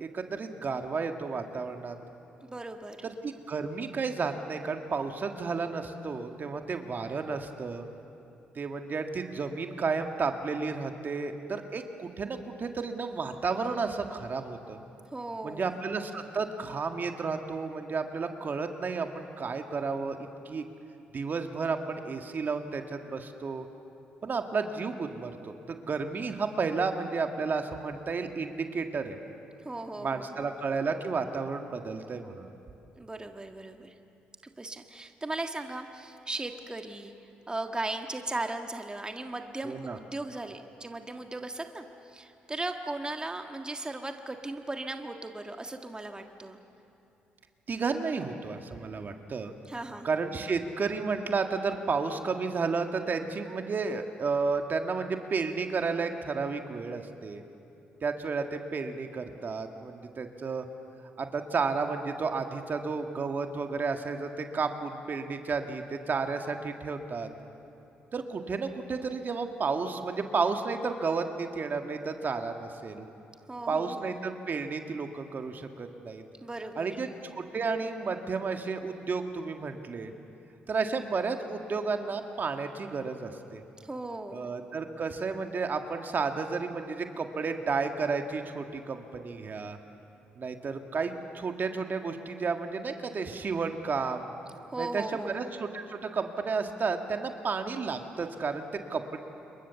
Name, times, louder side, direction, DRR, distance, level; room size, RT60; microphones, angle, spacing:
voice 1, 0.0-2.0 3.0-7.8 8.6-14.8 15.4-20.2 20.5-20.6 21.1-23.7 24.2-29.2 30.0-32.5 39.6-40.0 47.7-49.5 50.0-57.4 58.0-60.7 61.2-67.3 68.1-73.1 73.7-76.2 76.8-80.1 80.7-83.6 84.3-89.8 90.4-94.3 94.8-99.2, right 4 dB, 50° right, 5 dB, 1.8 m, -32 dB
voice 2, 2.5-3.0 15.1-15.7 29.6-30.5 33.0-33.9 34.6-37.1 37.5-46.6 49.7-50.1 73.5-74.1 76.4-77.0 83.8-84.5 94.7-95.5, right 2 dB, 20° right, 5 dB, 1.6 m, -37 dB
27.5 x 22.5 x 7.0 m, 2.8 s
hypercardioid pair, 50°, 4 cm